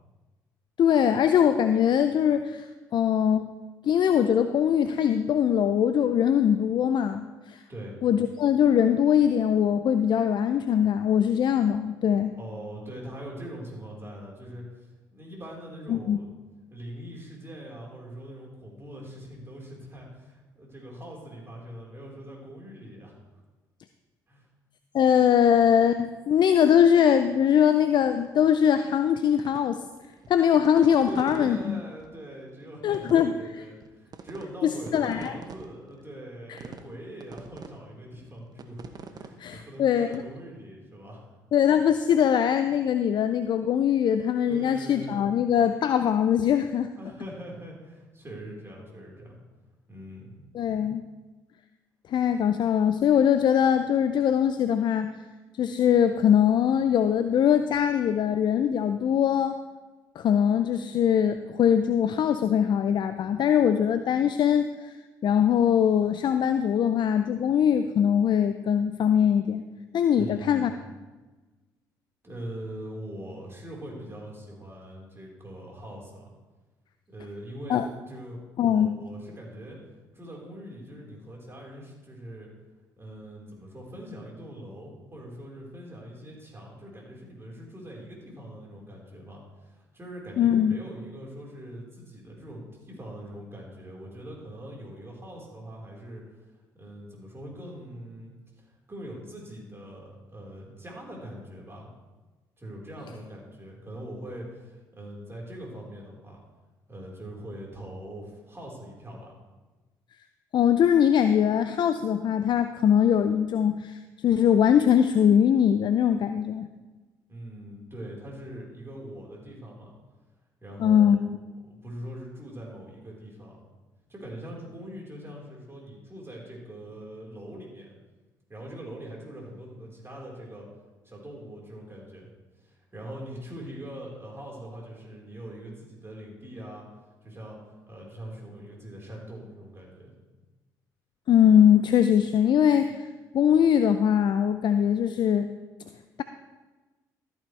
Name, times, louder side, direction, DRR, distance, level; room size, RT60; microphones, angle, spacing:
voice 1, 0.8-2.7 2.9-3.5 3.8-7.6 8.0-12.3 15.9-16.2 24.9-29.8 30.3-31.8 32.8-33.6 34.6-35.3 36.5-36.6 39.4-40.2 41.5-46.9 50.5-51.0 52.1-55.1 55.6-59.6 60.2-64.9 65.2-69.6 69.9-70.7 77.7-77.9 78.6-79.0 90.4-90.8 110.5-116.7 120.8-121.2 141.3-143.1 143.3-145.5, left 8 dB, 50° left, 10 dB, 0.5 m, -22 dB
voice 2, 12.4-16.3 16.7-23.2 24.3-24.4 31.0-38.8 39.1-41.3 44.5-45.4 47.0-49.4 49.9-50.4 70.2-70.8 72.2-76.3 77.1-79.8 80.1-82.5 83.0-96.2 96.7-101.9 102.6-106.4 106.9-109.3 117.3-119.9 120.6-121.2 121.6-123.7 124.1-127.9 128.5-130.7 131.0-132.3 132.6-136.8 137.2-140.1, equal, 25° right, -2 dB, 4.1 m, -42 dB
sound 1, 28.0-28.5 28.9-31.5 32.0-32.1 32.5-32.7 32.9-33.9 34.1-34.5 34.7-36.0 36.6-37.0 37.2-37.7 38.1-40.2, right 5 dB, 40° right, 1.0 m, -44 dB
14.0 x 9.2 x 3.3 m, 1.2 s
hypercardioid pair, 50°, 10 cm